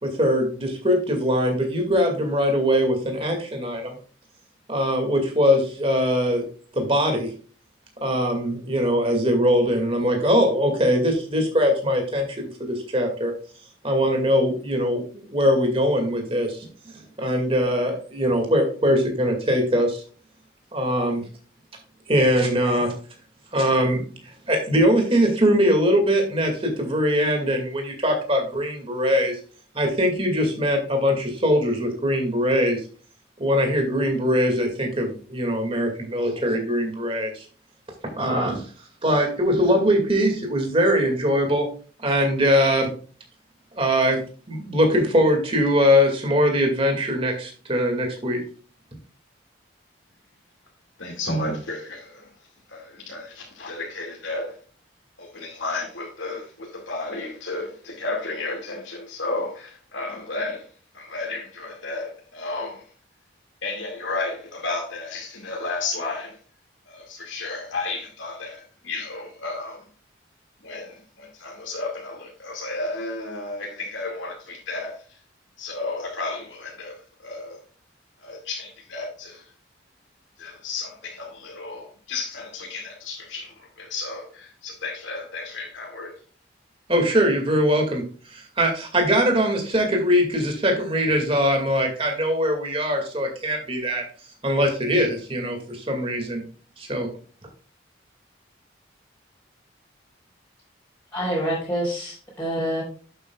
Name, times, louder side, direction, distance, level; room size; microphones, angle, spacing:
voice 1, 0.0-4.0 4.7-6.4 6.7-7.3 8.0-13.3 13.8-15.0 15.3-16.7 17.2-20.0 20.7-21.2 22.1-22.9 23.5-24.0 24.5-29.4 29.7-32.8 33.4-37.4 38.2-38.6 39.0-41.7 42.0-42.9 43.8-44.2 44.5-48.4 86.9-88.0 88.3-94.0 94.4-96.4 96.8-97.1, equal, 30° right, 2.3 m, -21 dB
voice 2, 51.0-52.2 52.7-54.5 55.2-60.6 60.9-62.8 63.6-66.4 66.9-69.8 70.6-75.0 75.6-77.0 77.2-77.6 78.2-79.4 80.4-86.1, left 2 dB, 85° left, 2.3 m, -32 dB
voice 3, 101.1-102.8, equal, 10° left, 4.4 m, -26 dB
11.0 x 7.9 x 2.4 m
head